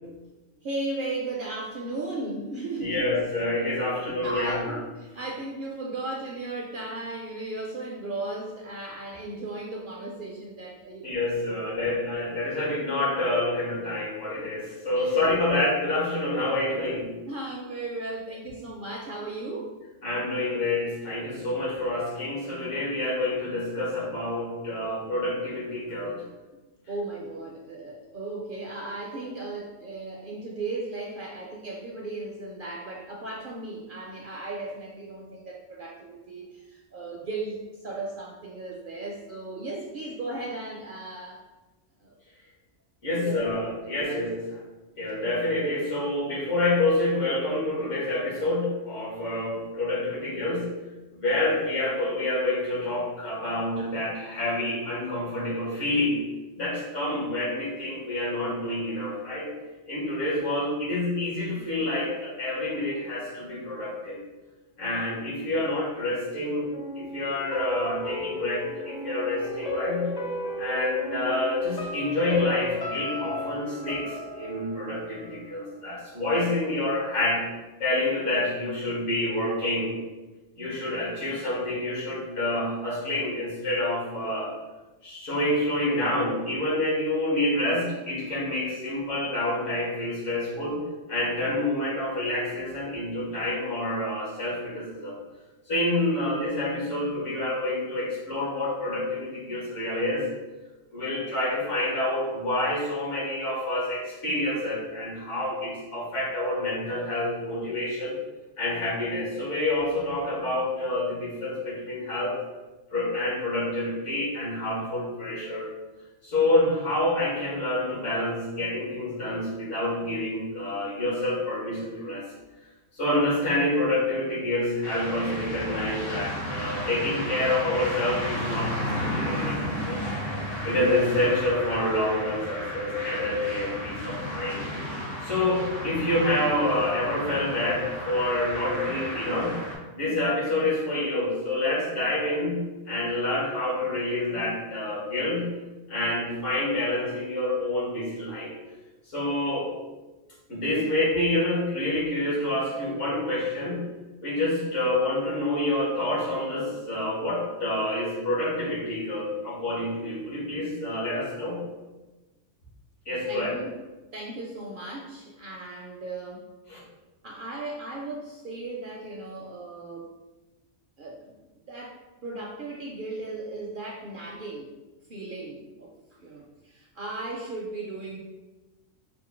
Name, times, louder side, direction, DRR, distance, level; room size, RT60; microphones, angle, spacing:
voice 1, 0.6-3.1 3.8-11.2 11.5-11.9 14.3-14.5 15.0-15.4 16.8-19.7 26.9-41.4 42.0-42.1 43.2-43.4 43.8-44.2 163.3-163.7 164.1-166.5 167.2-170.1 171.0-171.4 171.7-174.7 175.1-175.9 176.2-178.2, right 2 dB, 60° right, -1 dB, 0.6 m, -36 dB
voice 2, 2.8-4.8 11.0-17.1 20.0-26.2 43.0-44.6 45.0-50.7 51.1-56.2 56.6-59.5 59.9-64.2 64.8-70.1 70.6-77.5 77.8-79.9 80.6-84.5 85.0-90.8 91.1-95.2 95.7-100.2 100.9-108.2 108.6-112.4 112.9-115.7 116.2-122.3 122.9-130.1 130.6-134.6 135.2-139.5 139.9-142.6 142.9-145.5 145.9-148.5 149.1-149.7 150.5-153.8 154.2-161.6 163.1-163.6 166.7-166.8, left 1 dB, 75° left, -6 dB, 1.9 m, -27 dB
sound 1, 66.7-75.7 76.0-76.1, left 1 dB, 50° left, 0.5 m, -35 dB
sound 2, 124.8-139.7, equal, 90° left, 1.7 m, -33 dB
4.3 x 2.3 x 4.2 m, 1.1 s
omnidirectional pair, 1.3 m